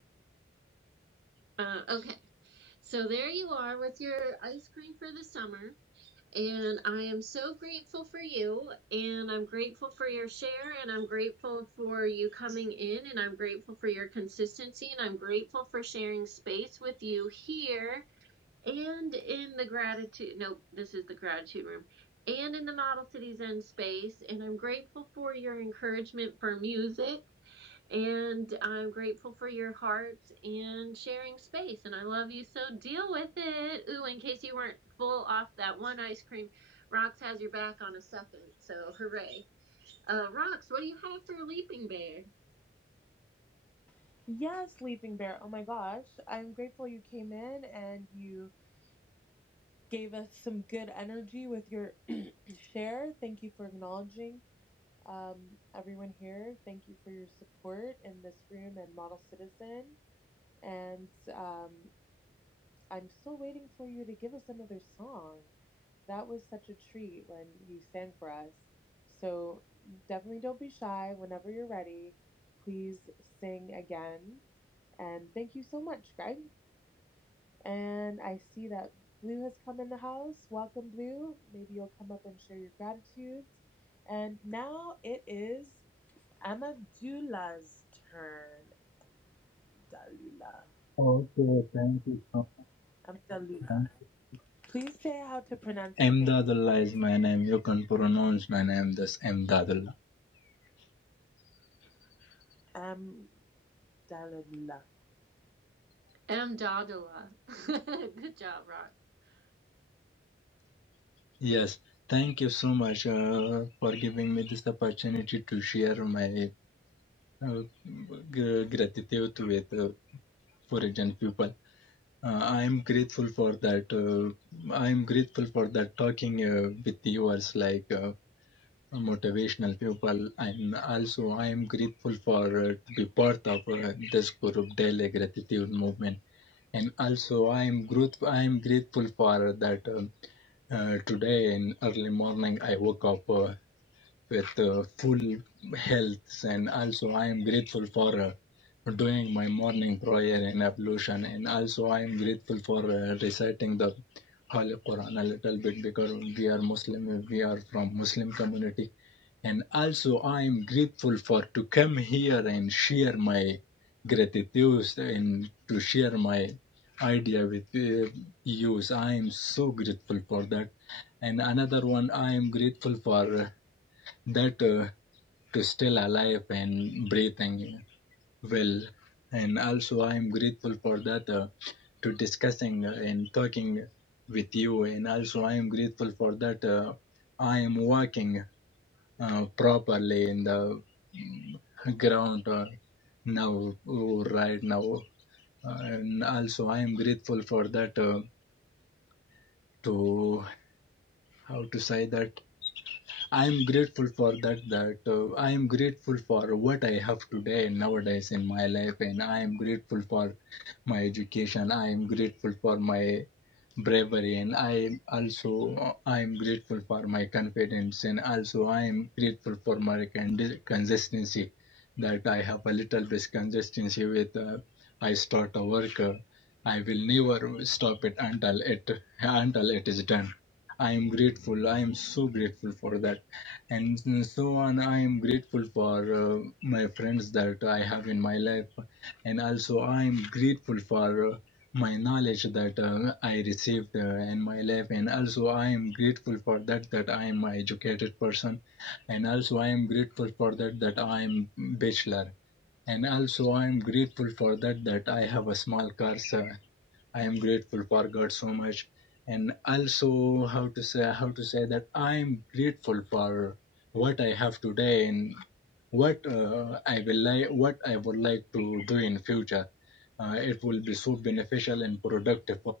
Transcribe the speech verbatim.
Uh, okay, so there you are with your ice cream for the summer, and I am so grateful for you, and I'm grateful for your share, and I'm grateful for you coming in, and I'm grateful for your consistency, and I'm grateful for sharing space with you here and in the gratitude, no, this is the gratitude room, and in the Model Cities Zen space, and I'm grateful for your encouragement for music. And I'm grateful for your heart and sharing space. And I love you, so deal with it. Ooh, in case you weren't full off that one ice cream, Rox has your back on a second. So hooray. Uh, Rox, what do you have for a Leaping Bear? Yes, Leaping Bear. Oh my gosh. I'm grateful you came in and you gave us some good energy with your share. Thank you for acknowledging Um, everyone here. Thank you for your support in this room and Model Citizen. And um, I'm still waiting for you to give us another song. That was such a treat when you sang for us. So definitely don't be shy. Whenever you're ready, please sing again. And thank you so much, Greg. And I see that Blue has come in the house. Welcome, Blue. Maybe you'll come up and share your gratitudes. And now it is Amadula's turn. Dalula. Okay, thank you so much. Amdalula. Please say how to pronounce it. Amdadullah is my name. You can pronounce my name as Amdadullah. Amdalula. Amdadullah. Good job, Rock. Yes. Thank you so much uh, for giving me this opportunity to share my uh, gratitude with uh, foreign people. Uh, I am grateful for that. Uh, I am grateful for that talking uh, with viewers like uh, motivational people, and also I am grateful for uh, to be part of uh, this group Daily Gratitude Movement, and also I am grateful. I am grateful for that. Uh, Uh, today in early morning I woke up uh, with uh, full health, and also I am grateful for uh, doing my morning prayer and ablution, and also I am grateful for uh, reciting the Holy Quran a little bit because we are Muslim, we are from Muslim community, and also I am grateful for to come here and share my gratitude and to share my idea with uh, you. I am so grateful for that. And another one, I am grateful for uh, that uh, to still alive and breathing well. And also I am grateful for that uh, to discussing and talking with you. And also I am grateful for that uh, I am walking uh, properly in the ground uh, now, right now. Uh, and also I am grateful for that uh, to how to say that I am grateful for that that uh, I am grateful for what I have today nowadays in my life, and I am grateful for my education. I am grateful for my bravery, and I also I am grateful for my confidence, and also I am grateful for my consistency, that I have a little bit consistency with uh, I start a work, uh, I will never stop it until it until it is done. I am grateful. I am so grateful for that, and so on. I am grateful for uh, my friends that I have in my life, and also I am grateful for uh, my knowledge that uh, I received uh, in my life, and also I am grateful for that that I am an educated person, and also I am grateful for that that I am bachelor. And also I am grateful for that that I have a small car, sir. I am grateful for God so much. And also how to say how to say that I am grateful for what I have today and what uh, I will like what I would like to do in future. Uh, it will be so beneficial and productive for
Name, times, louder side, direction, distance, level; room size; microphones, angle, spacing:
voice 1, 1.6-2.2 2.5-18.0 18.6-27.2 27.5-30.2 30.4-39.4 39.8-42.2 106.3-108.9, right 4 dB, 60° right, 0.5 m, -36 dB
voice 2, 44.3-48.5 49.9-54.4 55.1-57.3 57.6-59.9 60.6-61.9 62.9-65.5 66.1-68.5 69.2-72.1 72.7-73.0 73.4-74.4 75.0-76.5 77.6-78.9 79.2-83.5 84.1-85.7 86.4-87.7 87.9-88.7 89.9-90.7 93.0-93.8 94.6-96.3 102.7-103.3 104.1-104.8, left 1 dB, 10° left, 0.3 m, -42 dB
voice 3, 91.0-92.4 93.7-93.9 96.0-99.9 111.4-111.8 112.1-116.5 117.4-119.9 120.7-121.5 122.2-128.1 128.9-136.2 136.7-140.1 140.7-143.5 144.3-148.3 148.9-153.9 154.5-158.9 159.4-163.6 164.0-166.6 167.0-173.5 174.3-174.9 175.5-177.8 178.4-178.9 179.3-181.7 182.0-183.9 184.3-186.9 187.4-188.4 189.2-190.8 191.1-192.8 193.3-195.0 195.6-198.3 199.8-200.5 201.5-202.3 202.6-210.3 210.9-213.2 213.8-221.5 222.0-224.6 225.0-226.2 226.6-230.3 230.8-238.6 239.0-241.4 241.7-252.3 252.9-256.6 257.1-258.8 259.3-263.5 263.9-265.4 265.9-269.6 270.2-272.7, left 4 dB, 90° left, 0.4 m, -29 dB
2.5 x 2.3 x 2.5 m
head